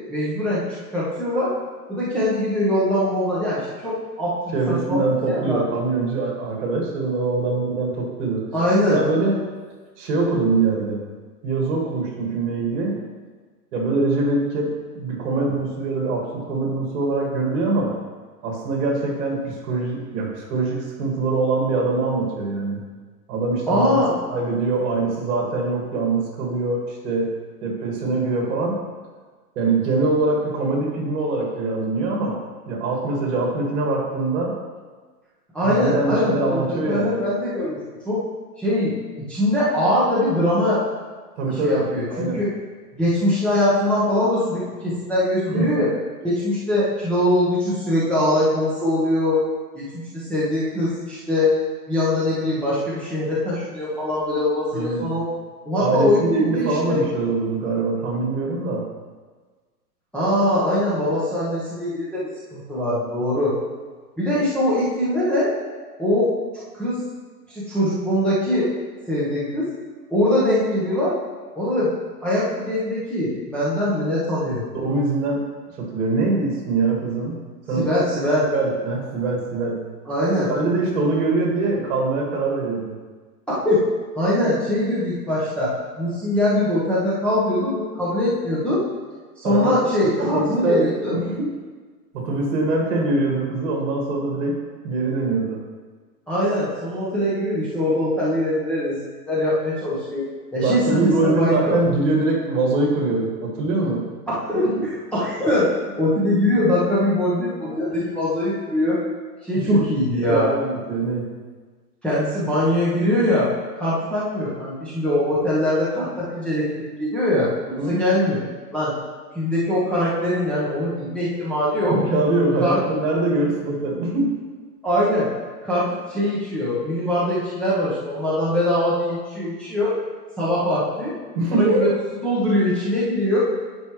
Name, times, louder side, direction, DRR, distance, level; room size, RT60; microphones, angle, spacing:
voice 1, 0.1-0.6 0.9-1.5 1.9-4.4 4.7-5.6 8.5-9.0 23.7-24.1 35.5-37.8 38.0-38.2 38.6-38.9 39.2-40.8 41.6-42.5 43.0-45.9 46.2-49.4 49.7-51.6 51.9-55.2 55.6-57.0 60.1-63.5 64.2-65.5 66.0-66.3 66.7-67.0 67.5-68.7 69.1-69.7 70.1-71.2 71.5-71.9 72.2-74.7 77.8-78.5 80.1-80.5 83.5-83.8 84.1-88.8 89.4-91.1 96.3-101.7 104.3-105.7 106.0-109.0 109.4-110.5 112.0-113.5 113.7-117.5 117.9-118.4 118.7-118.9 119.3-122.0 122.6-122.8 124.8-125.3 125.6-129.9 130.4-131.1 131.5-131.9 132.2-133.4, left 1 dB, ahead, -11 dB, 1.2 m, -22 dB
voice 2, 4.5-8.4 8.9-9.4 10.0-11.0 11.4-13.0 13.7-17.9 18.4-22.8 23.3-24.0 24.3-27.3 27.6-28.8 29.6-32.4 32.6-34.5 35.6-37.1 41.4-41.8 42.1-42.4 45.5-45.7 54.7-55.1 55.8-58.8 74.7-75.4 75.8-77.4 77.7-78.0 78.5-79.8 80.5-83.0 89.4-89.8 90.2-91.5 92.1-94.6 94.8-95.6 100.6-104.0 104.6-104.8 109.5-109.8 110.3-111.3 117.7-118.0 121.8-124.3 131.3-131.9, right 3 dB, 50° right, -1 dB, 2.3 m, -23 dB
10.5 x 5.2 x 3.3 m, 1.4 s
hypercardioid pair, 140°, 48 cm